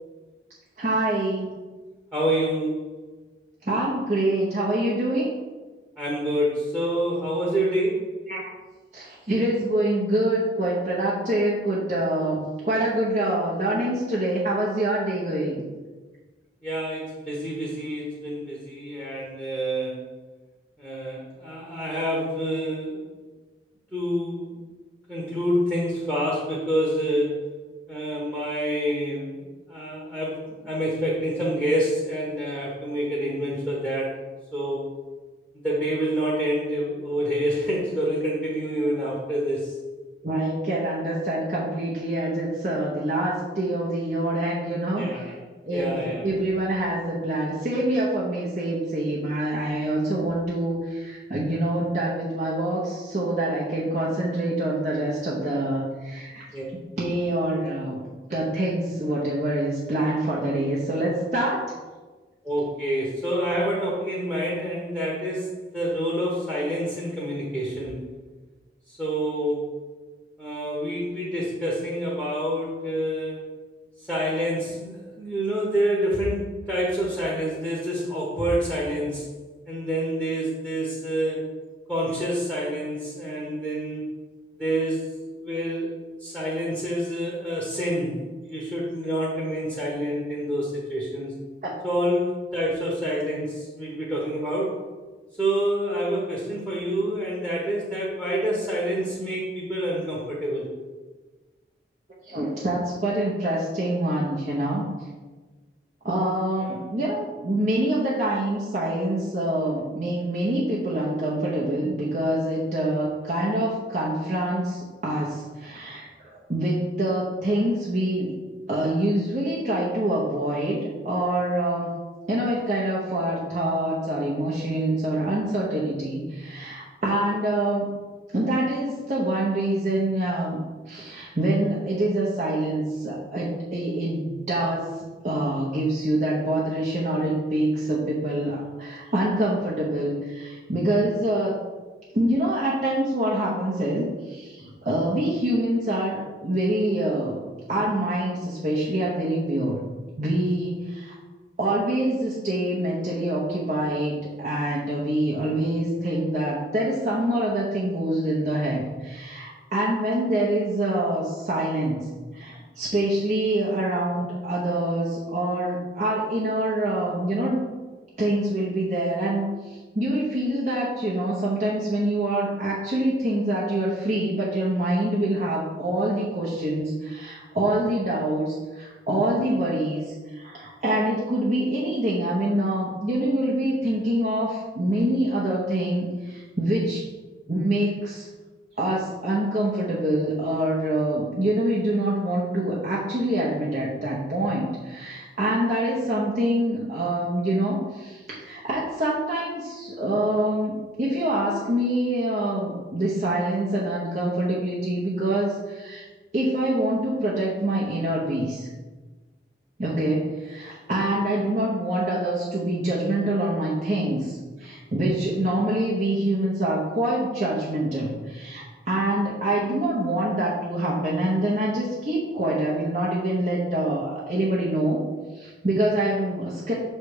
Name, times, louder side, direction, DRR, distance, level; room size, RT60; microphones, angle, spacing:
voice 1, 0.8-1.5 3.6-5.3 8.3-8.4 8.9-15.6 40.2-45.3 45.7-56.5 57.0-58.0 58.3-61.6 91.6-91.7 102.2-104.9 106.0-118.3 118.7-121.9 122.3-127.9 128.3-130.6 130.9-134.9 135.2-141.6 142.1-147.4 147.7-149.8 150.2-151.1 151.6-162.1 162.3-167.7 168.2-187.0 187.5-188.3 188.8-206.1 206.3-208.7 209.8-225.0 225.3-226.7, right 1 dB, 40° right, -6 dB, 0.9 m, -25 dB
voice 2, 2.1-2.8 6.0-8.0 16.6-20.0 20.8-23.0 23.9-24.6 25.1-27.4 27.9-29.4 29.7-34.2 34.5-34.9 35.6-39.7 44.9-45.4 45.7-46.3 56.5-56.6 62.4-68.0 68.9-69.7 70.4-73.5 74.1-79.3 79.7-81.5 81.9-84.1 84.6-85.0 85.4-85.9 86.2-91.3 91.8-94.7 95.4-100.7 106.6-106.8, equal, 10° right, -6 dB, 1.1 m, -27 dB
6.8 x 3.3 x 4.8 m, 1.3 s
head